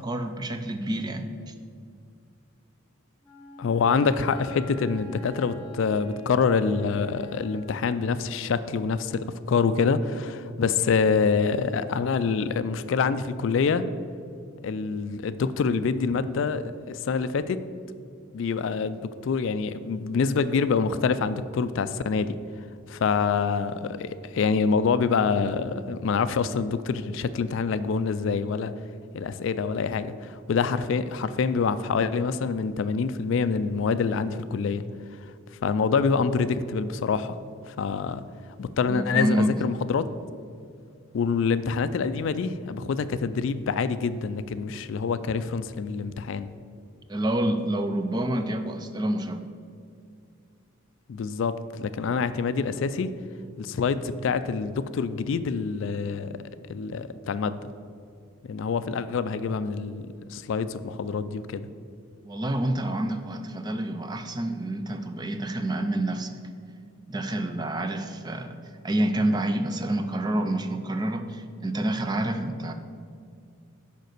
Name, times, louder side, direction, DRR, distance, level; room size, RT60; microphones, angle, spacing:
voice 1, 0.0-1.5 38.9-39.5 47.1-49.4 62.2-66.4 67.1-68.6 68.8-72.7, right 1 dB, 20° right, 7 dB, 0.4 m, -28 dB
Wind instrument woodwind instrument, 3.2-8.0, left 1 dB, 25° left, 1.0 m, -48 dB
voice 2, 3.6-13.8 14.6-17.6 18.3-22.4 22.9-28.7 29.1-34.8 35.6-37.4 37.7-38.2 38.6-40.1 41.1-46.5 51.1-53.1 53.6-56.3 56.7-57.7 58.5-60.0 60.3-61.7, left 5 dB, 60° left, 14 dB, 0.3 m, -26 dB
6.6 x 5.1 x 6.5 m, 2.4 s
head